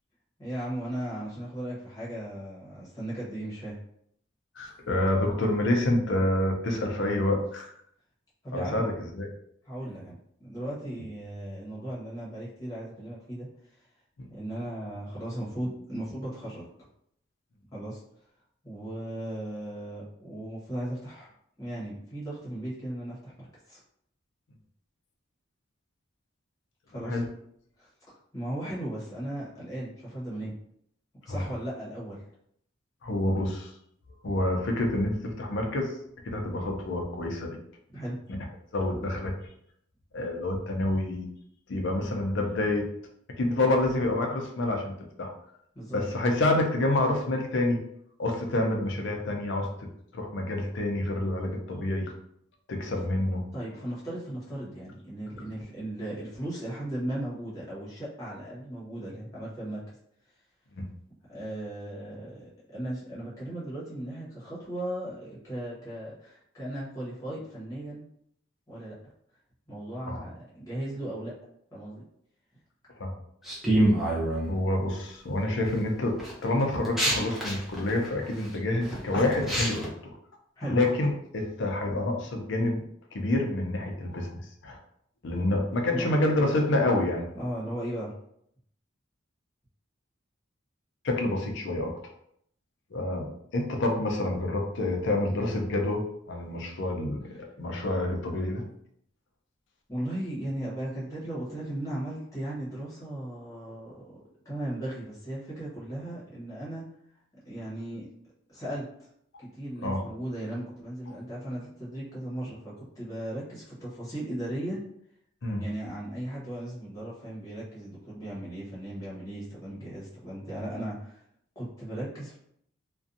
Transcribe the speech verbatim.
ايه يا عم، وانا علشان اخد رايك في حاجه استناك قد ايه؟ مش فاهم. آه، دكتور ميليس، انت تسأل في اي وقت. طب يا عم، هساعدك ازاي؟ هقول لك انا دلوقتي. آه، الموضوع اللي انا بقالي كتير عايز اكلمك فيه ده، ان انا خلاص المفروض المفروض بتخرج خلاص. و ومفروض عايز افتح، يعني في ضغط من البيت كده ان انا افتح مركز. خلاص. حلو. ما هو حلو، بس انا قلقان مش عارف ابدا منين. صح اه، ولا لا الاول؟ هو بص، هو فكرة ان انت تفتح مركز اكيد هتبقى خطوة كويسة ليك حلو. ان انت تزود دخلك. آه، لو انت ناوي يبقى مثلا ده بداية، اكيد طبعا لازم يبقى معاك راس مال عشان تفتحه، بس بالظبط. هيساعدك تجمع راس مال تاني. عاوز تعمل مشاريع تانية، عاوز تروح مجال تاني غير العلاج الطبيعي تكسب منه. طيب فلنفترض فلنفترض يعني ان ال... ان ال... ال- الفلوس الى حد ما موجوده، او الشقه على الاقل موجوده اللي هيتعمل فيها المركز. آه، انا ش- انا بكلمك دلوقتي من ناحيه كخطوه، ك ك كأنا كواليفايد فنيا ولا لا، اه، موضوع جاهز له او لا. فاهم قصدي؟ فاهم. ستيم ايرون. هو بص، هو انا شايف ان انت طالما اتخرجت خلاص من الكليه فاكيد انت جاهز كواحد هيبقى دكتور. حلو. لكن انت هيبقى ناقصك جانب كبير من ناحيه البيزنس، لان ما اللي كانش هو مجال دراستنا قوي يعني. اه اللي هو ايه بقى؟ بشكل بسيط شويه اكتر. انت طب مثلا جربت تعمل دراسه جدوى عن المشروع ال- مشروع العلاج الطبيعي ده؟ والله يعني ابقى كداب لو قلت لك ان انا عملت يعني دراسه كما ينبغي، بس هي الفكره كلها ان انا يعني سألت كتير ناس اه. موجودة. يعني لما كنت بنزل، انت عارف انا نزلت تدريب كذا مرة، فكنت بركز في تفاصيل إدارية. امم. يعني عن اي حد بقى لازم بيتدرب، فاهم؟ بيركز الدكتور بيعمل ايه فنيا، بيعمل ايه استخدام الجهاز، استخدام بتاع. لا انا كنت بركز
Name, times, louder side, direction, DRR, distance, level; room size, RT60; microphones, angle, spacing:
voice 1, 0.4-3.8 8.4-8.9 9.6-10.1 10.4-13.8 14.3-16.6 17.7-18.0 18.6-21.3 21.6-23.3 23.7-23.8 26.9-27.2 27.8-30.5 31.1-32.2 37.9-38.2 45.7-46.0 53.5-59.9 61.3-68.1 68.7-68.9 69.7-70.3 70.6-71.3 71.7-72.0 80.6-80.8 85.9-86.1 87.3-88.1 99.9-106.9 107.4-108.1 108.5-109.1 109.4-114.8 115.6-121.2 121.5-122.4, right 1 dB, 15° left, -8 dB, 1.0 m, -36 dB
voice 2, 4.6-7.7 8.5-9.3 14.2-14.3 27.0-27.2 31.3-31.5 33.0-33.7 34.2-35.9 36.2-37.6 38.7-39.4 40.1-41.3 41.7-42.9 43.3-45.3 45.9-47.8 48.2-52.1 52.7-53.4 60.8-60.9 70.1-70.2 73.0-73.1 74.5-80.1 80.6-82.8 83.1-84.3 84.6-84.8 85.2-87.3 91.0-91.9 92.9-98.6 109.8-110.0 115.4-115.6, left 1 dB, 60° left, 2 dB, 0.5 m, -28 dB
sound 1, 73.4-74.5 75.3-75.7 76.2-79.9, right 1 dB, ahead, 0.6 m, -27 dB
2.5 x 2.2 x 2.5 m, 0.71 s
head